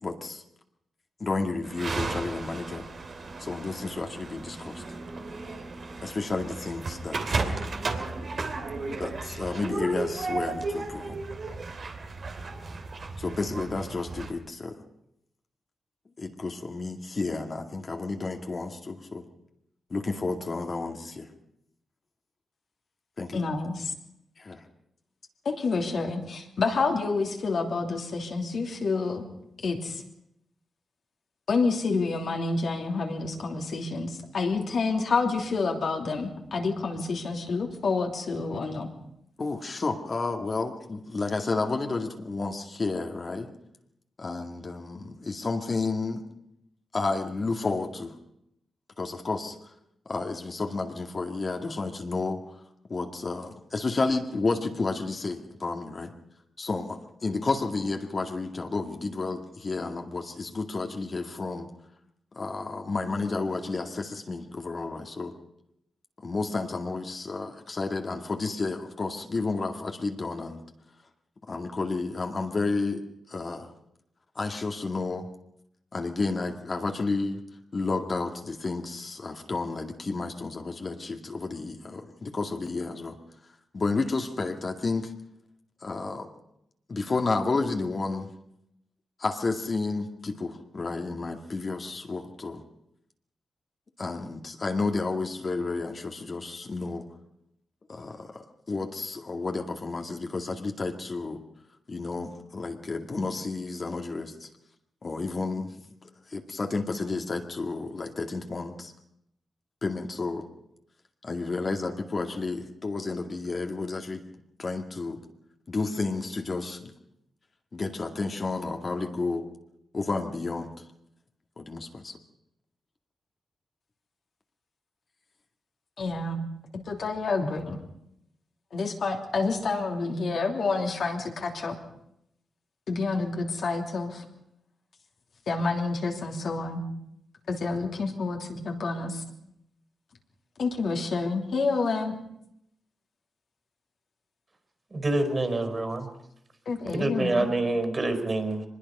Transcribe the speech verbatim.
But during the reviews, actually the manager, some of those things will actually be discussed, especially the things that that uh, maybe areas where I need to improve on. So basically, that's just the way it, uh, it goes for me here, and I think I've only done it once too. So looking forward to another one this year. Thank you. Nice. Yeah. Thank you for sharing. But how do you always feel about those sessions? Do you feel it's when you sit with your manager and you're having those conversations, are you tense? How do you feel about them? Are they conversations you look forward to or no? Oh, sure. Uh, well, like I said, I've only done it once here, right? And um, it's something I look forward to because, of course, uh, it's been something I've been doing for a year. I just wanted to know what, uh, especially what people actually say about me, right? So in the course of the year, people actually reach out, oh, you did well here, and but it's good to actually hear from uh, my manager who actually assesses me overall, right? So most times I'm always uh, excited, and for this year, of course, given what I've actually done, and I'm equally, I'm, I'm very uh, anxious to know, and again, I, I've actually logged out the things I've done, like the key milestones I've actually achieved over the, uh, in the course of the year as well. But in retrospect, I think uh, before now, I've always been the one assessing people, right, in my previous work too. And I know they're always very, very anxious to just know uh, what or what their performance is, because it's actually tied to, you know, like uh, bonuses and all the rest, or even a certain percentage is tied to like thirteenth month payment. So, and you realize that people actually, towards the end of the year, everybody's actually trying to do things to just get your attention or probably go over and beyond for the most part. So. Yeah, I totally agree. At this point, at this time of the year, everyone is trying to catch up, to be on the good side of their managers and so on, because they are looking forward to their bonus. Thank you for sharing. Hey, O M. Good evening, everyone. Good Good evening, evening. Annie. Good evening,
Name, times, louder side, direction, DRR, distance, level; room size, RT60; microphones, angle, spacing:
voice 1, 0.0-0.4 1.2-2.8 3.4-5.0 6.0-7.6 9.0-11.1 13.2-14.8 16.2-19.2 19.9-21.3 23.2-23.4 24.4-24.6 39.4-43.5 44.2-46.2 46.9-48.2 49.0-49.5 50.1-52.4 52.9-56.1 56.6-61.7 62.3-65.3 66.2-70.6 71.5-73.0 73.3-73.7 74.4-75.3 75.9-77.4 77.7-83.2 83.7-85.1 85.8-86.3 86.9-88.3 89.2-92.6 94.0-97.1 97.9-101.4 101.9-104.5 105.0-105.7 106.3-108.9 109.8-110.5 111.2-114.2 114.6-115.2 115.7-116.9 117.7-119.5 119.9-120.7 121.6-122.2, left 3 dB, 50° left, 3 dB, 2.2 m, -31 dB
sound 1, 1.6-14.3, right 3 dB, 60° right, 2.7 m, -34 dB
voice 2, 23.3-23.9 25.4-29.2 29.6-30.0 31.5-38.9 126.0-126.4 126.7-127.8 128.7-131.8 132.9-134.2 135.5-136.8 137.5-139.2 140.6-142.2 146.6-147.5, left 4 dB, 70° left, 1 dB, 3.1 m, -28 dB
voice 3, 144.9-146.1 146.9-148.6, right 2 dB, 40° right, 7 dB, 4.9 m, -27 dB
23.0 x 21.0 x 5.5 m, 0.78 s
cardioid pair, 50°, 0 cm